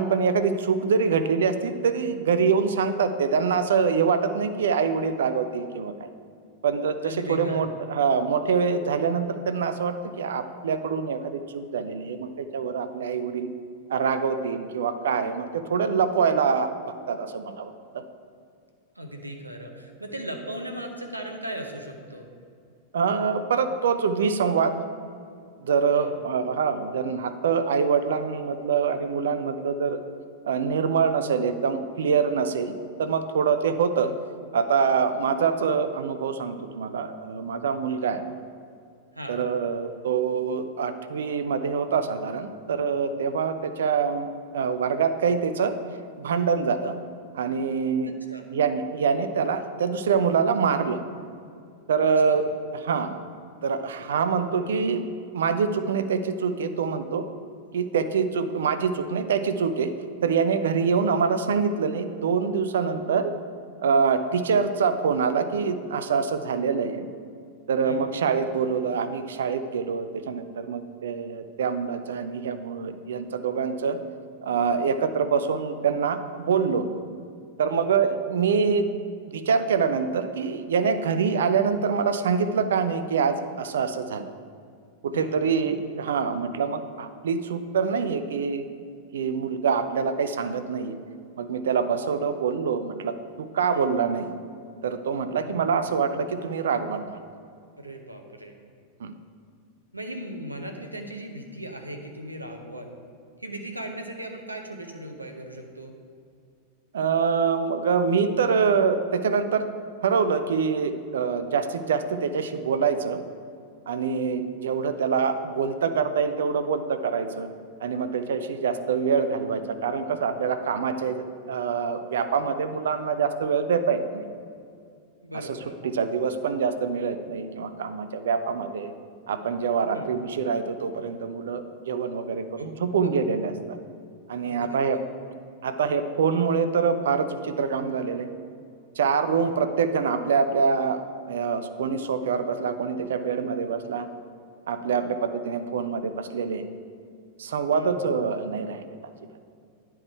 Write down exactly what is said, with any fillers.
पण एखादी चूक जरी घडलेली असती तरी घरी येऊन सांगतात ते. त्यांना असं हे वाटत नाही की आई-वडील रागवतील किंवा काय. पण जसे थोडे मोठ हां, मोठे झाल्यानंतर त्यांना असं वाटतं की आपल्याकडून एखादी चूक झालेली आहे. मग त्याच्यावर आपले आई-वडील रागवतील किंवा काय, मग ते थोडं लपवायला बघतात असं मला वाटतं. अगदी खरं. मग ते लपवण्यामागचं कारण काय असू शकतं? अ, परत तोच विसंवाद. जर अ, हां, जर नातं आई-वडिलांमधलं आणि मुलांमधलं जर अ, निर्मळ नसेल, एकदम क्लिअर नसेल, तर मग थोडं ते होतं. आता माझाच अनुभव सांगतो तुम्हाला. अ, माझा मुलगा आहे. तर हां. अ, तो आठवी मध्ये होता साधारण. तर अ, तेव्हा त्याच्या अ, वर्गात काही त्याचं भांडण झालं आणि अच्छा. याने याने त्याला त्या दुसऱ्या मुलाला मारलं. तर अच्छा. अ, हां, तर हा म्हणतो की माझी चूक नाही त्याची चूक आहे. तो म्हणतो की त्याची चूक माझी चूक नाही त्याची चूक आहे. तर याने घरी येऊन आम्हाला सांगितलं नाही. दोन दिवसानंतर अ, टीचरचा फोन आला की असं-असं झालेलं आहे. तर अ, मग हं. शाळेत बोलवलं. आम्ही शाळेत गेलो. त्याच्यानंतर मग ते त्या मुलाचं आणि ह्या मु यांच्या दोघांचं अ, एकत्र बसून त्यांना बोललो. तर मग अ, मी विचार केला नंतर की याने घरी आल्यानंतर मला सांगितलं का नाही की आज असं-असं झालं. कुठेतरी हं. हां, म्हटलं मग आपली चूक तर नाहीये की की मुलगा आपल्याला काही सांगत नाहीये. मग मी त्याला बसवलं, बोललो. म्हटलं, "तू का बोलला नाही?" तर तो म्हटला की "मला असं वाटलं की तुम्ही रागवाल मला." अरे बापरे! हं. मग ही मनातली त्यांची जी भीती आहे, की तुम्ही रागवाल, ही भीती काढण्यासाठी आपण काय छोटे-छोटे उपाय करू शकतो? अ, मग अ, मी तर अ, त्याच्यानंतर ठरवलं की अ, जास्तीत जास्त त्याच्याशी बोलायचं आणि जेवढं त्याला बोलतं करता येईल तेवढं बोलतं करायचं आणि मग त्याच्याशी जास्त वेळ घालवायचा. कारण कसं आपल्याला कामाच्या अ, व्यापामध्ये मुलांना जास्त वेळ देता येत नाही. असं बरोबर. सुट्टीचा दिवस पण जास्त मिळत नाही किंवा कामाच्या व्यापामध्ये आपण जेव्हा रात्री हं. उशिरा येतो तोपर्यंत मुलं जेवण वगैरे करून हो. झोपून गेलेले असतात आणि आता अगदी हे खरं. आता हे फोनमुळे तर फारच विचित्र काम झालेलं आहे. चार रूम प्रत्येक जण आपल्या-आपल्या अ, कोणी सोफ्यावर बसला, कोणी त्याच्या बेडमध्ये बसला. आपल्या-आपल्या पद्धतीने फोनमध्ये बसलेले. संवादच अ, नाही राहिलेला अजिबात.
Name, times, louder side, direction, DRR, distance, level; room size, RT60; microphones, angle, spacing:
voice 1, 0.0-5.9 6.6-13.5 13.9-18.0 22.9-24.7 25.6-30.0 30.4-34.1 34.5-38.2 39.3-45.8 46.2-47.0 47.3-48.2 48.5-51.0 51.9-52.4 52.8-53.2 53.6-55.0 55.3-57.3 57.7-59.9 60.2-63.3 63.8-67.1 67.7-74.0 74.4-76.9 77.6-78.9 79.3-84.3 85.0-88.7 89.1-91.0 91.4-94.3 94.8-97.2 99.0-99.1 106.9-109.6 110.0-113.2 113.9-117.5 117.8-124.3 125.3-125.6 125.8-128.9 129.3-133.8 134.3-135.0 135.6-138.3 139.0-141.0 141.3-144.1 144.7-146.7 147.4-148.8, right 6 dB, 65° right, 10 dB, 0.4 m, -25 dB
voice 2, 7.0-7.7 18.9-22.3 25.9-26.1 37.9-38.0 39.1-39.4 48.3-48.4 52.0-52.4 67.8-68.0 77.7-77.9 85.1-85.7 91.9-92.0 93.7-93.9 95.3-95.9 97.8-98.5 99.9-102.9 103.4-106.0 125.2-125.8 129.9-130.1 132.6-133.1 134.5-134.8 139.4-139.5 147.8-148.0, right 1 dB, 85° right, 4 dB, 0.8 m, -38 dB
9.6 x 4.6 x 4.6 m, 2.3 s
figure-of-eight pair, 90°, 0 cm